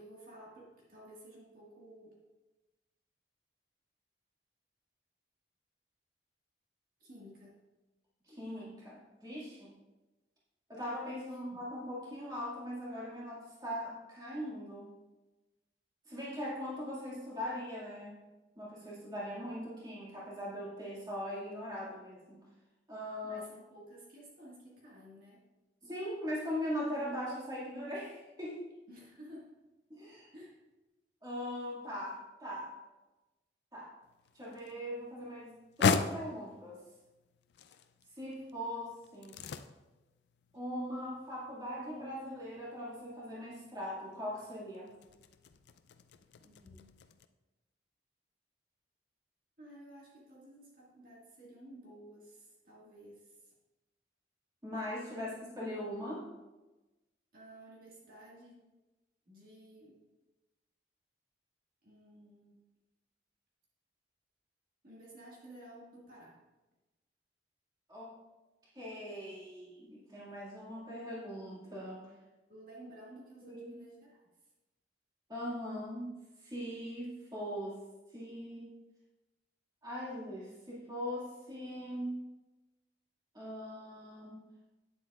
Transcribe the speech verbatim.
Eu vou falar que talvez seja um pouco química. Química. Vixe. Eu tava pensando numa nota um pouquinho alta, mas agora minha nota está caindo. Se bem que é quanto você estudaria, né? Uma pessoa estudaria muito química, apesar de eu ter só ignorado mesmo. Ah, Mas são poucas questões que caem, né? sim, mas como minha nota era baixa, eu só ignorei. Ah, tá, tá, tá. Deixa eu ver, vou fazer mais duas perguntas. Se fosse uma faculdade brasileira para você fazer mestrado, qual que seria? Ah, eu acho que todas as faculdades seriam boas, talvez. Mas tivesse que escolher uma, A universidade de. hum, Universidade Federal do Pará. ok. Tenho mais uma pergunta. Lembrando que eu sou de Minas Gerais. Aham. Se fosse. Ai, Jesus. Se fosse. ahn,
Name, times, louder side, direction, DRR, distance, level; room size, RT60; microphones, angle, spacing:
voice 1, 0.0-2.2 7.0-7.5 11.3-11.6 23.2-25.4 28.9-29.6 30.3-30.5 46.4-46.9 49.6-53.5 57.3-58.7 59.2-60.0 61.8-62.6 64.8-66.4 72.5-74.2, right 1 dB, 50° right, -6 dB, 1.8 m, -54 dB
voice 2, 8.3-9.7 10.7-14.9 16.1-18.2 18.6-22.4 22.9-23.5 25.8-28.7 29.9-30.3 31.2-32.7 33.7-33.9 34.3-36.8 38.2-39.4 40.5-44.9 54.6-56.3 67.9-68.2 68.7-72.0 73.4-73.7 75.3-76.1 76.4-77.8 78.1-78.7 79.8-82.2 83.3-84.5, equal, 20° right, -7 dB, 2.0 m, -40 dB
sound 1, 34.0-47.3, left 5 dB, 65° left, 0.4 m, -40 dB
9.4 x 7.8 x 2.4 m, 1.1 s
head